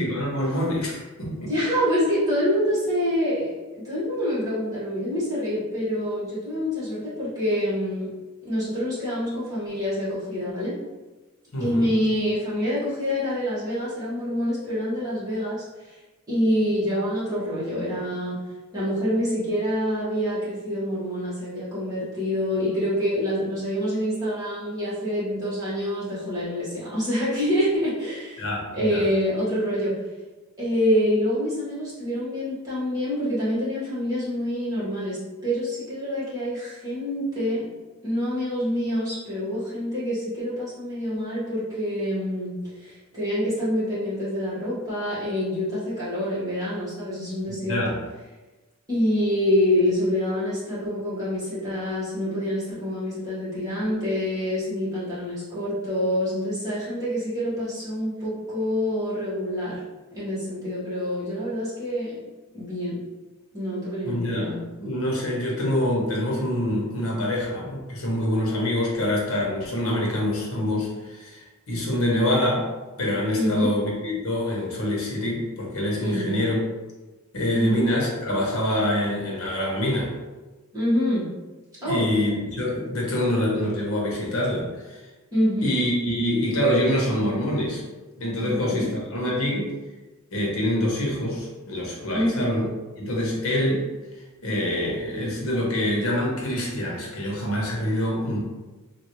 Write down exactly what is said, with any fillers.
Con mormones. Ya, pues que todo el mundo se todo el mundo me pregunta lo mismo y se ríe, pero yo tuve mucha suerte porque, mm, nosotros nos quedamos con familias de acogida, ¿vale? Y Ujú. mi familia de acogida era de Las Vegas, eran mormones, pero eran de Las Vegas y llevaban otro rollo. Era la mujer ni siquiera había crecido mormona, se había convertido y creo que la nos seguimos en Instagram y hace dos años dejó la iglesia, o sea que, Ya, ya. eh, otro rollo. Eh, y luego mis amigos estuvieron bien también, porque también tenían familias muy normales, pero sí que es verdad que hay gente, no amigos míos, pero hubo gente que sí que lo pasó medio mal porque mm, tenían que estar muy pendientes de la ropa. En Utah hace calor en verano, ¿sabes? Es un desierto. Ya. Y les obligaban a estar como con camisetas, no podían estar con camisetas de tirantes ni pantalones cortos. Entonces hay gente que sí que lo pasó un poco regular en ese sentido, pero yo la verdad es que bien, no tuve ningún Ya. problema. No sé, yo tengo, tenemos un- una pareja que son muy buenos amigos, que ahora están, son americanos ambos y son de Nevada, pero han Ujú, estado viviendo en Salt Lake City porque él es ujú, ingeniero eh, de ujú, minas, trabajaba en, en la gran mina. ujú. Oh, Y yo, de hecho, nos, nos llevó a visitarla. ujú, Y, y- y claro, ellos no son mormones. Entonces, cuando se ujú, instalaron allí, eh, tienen dos hijos, los ujú, escolarizaron. Entonces, él eh, es de lo que llaman Christians, que yo jamás he oído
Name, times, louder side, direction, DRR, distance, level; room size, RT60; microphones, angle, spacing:
voice 1, 0.0-1.5 11.5-11.9 28.4-29.0 47.6-48.0 64.0-72.7 73.0-76.6 77.3-80.1 81.8-85.0 85.6-87.8 88.2-89.7 90.3-92.7 93.0-93.9 94.4-98.4, left 1 dB, 75° left, -3 dB, 1.0 m, -25 dB
voice 2, 1.5-3.5 3.8-8.1 8.4-10.7 11.6-16.0 16.3-18.3 18.7-28.4 28.7-30.0 30.6-37.7 38.0-47.8 48.9-59.8 60.1-62.2 62.5-63.0 63.5-64.6 73.3-73.7 76.0-76.4 77.5-77.8 80.7-81.3 81.8-82.3 85.3-85.7 88.4-88.9 92.1-92.5, equal, 15° right, -11 dB, 1.4 m, -26 dB
3.1 x 2.6 x 3.1 m, 1.2 s
head